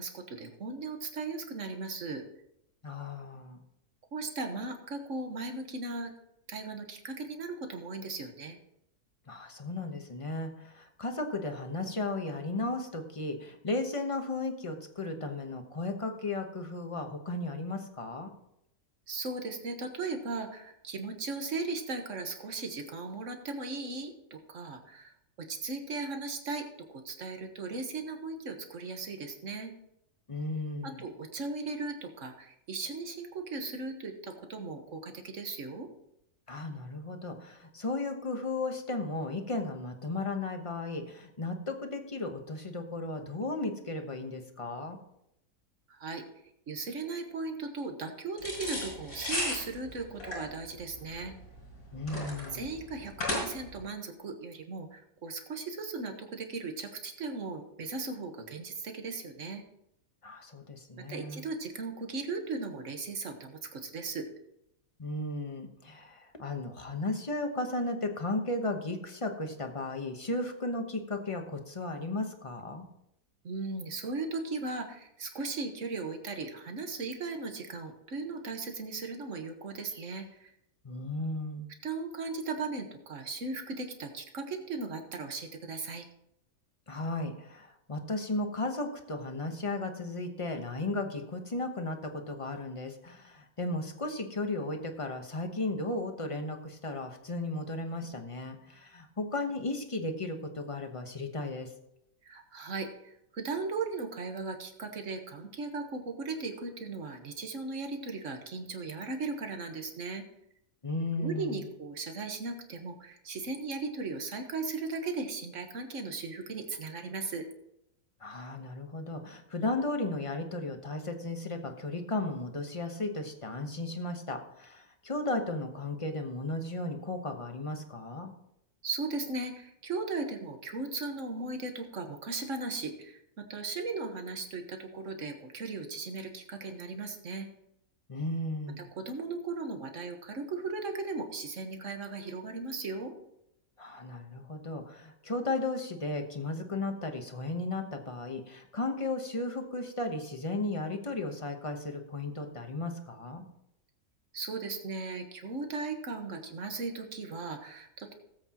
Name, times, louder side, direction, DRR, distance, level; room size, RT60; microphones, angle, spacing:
voice 1, 0.0-2.2 4.1-6.1 6.5-8.6 19.1-29.7 30.8-35.9 45.9-46.2 46.7-51.3 52.5-59.6 61.0-64.3 73.4-80.5 81.8-86.1 102.2-110.2 111.2-117.4 128.8-137.5 138.8-143.1 154.3-158.1, right 3 dB, 55° right, 5 dB, 1.7 m, -37 dB
voice 2, 2.8-3.6 9.3-18.3 30.3-31.0 36.5-45.0 51.9-52.6 60.2-61.4 65.0-72.9 80.8-81.7 86.9-101.7 110.8-111.6 118.2-128.3 138.1-138.8 143.8-153.4, left 2 dB, 25° left, 5 dB, 1.0 m, -35 dB
sound 1, 48.4-53.8, left 1 dB, 75° left, 5.5 m, -35 dB
18.5 x 8.0 x 3.0 m, 0.79 s
omnidirectional pair, 1.6 m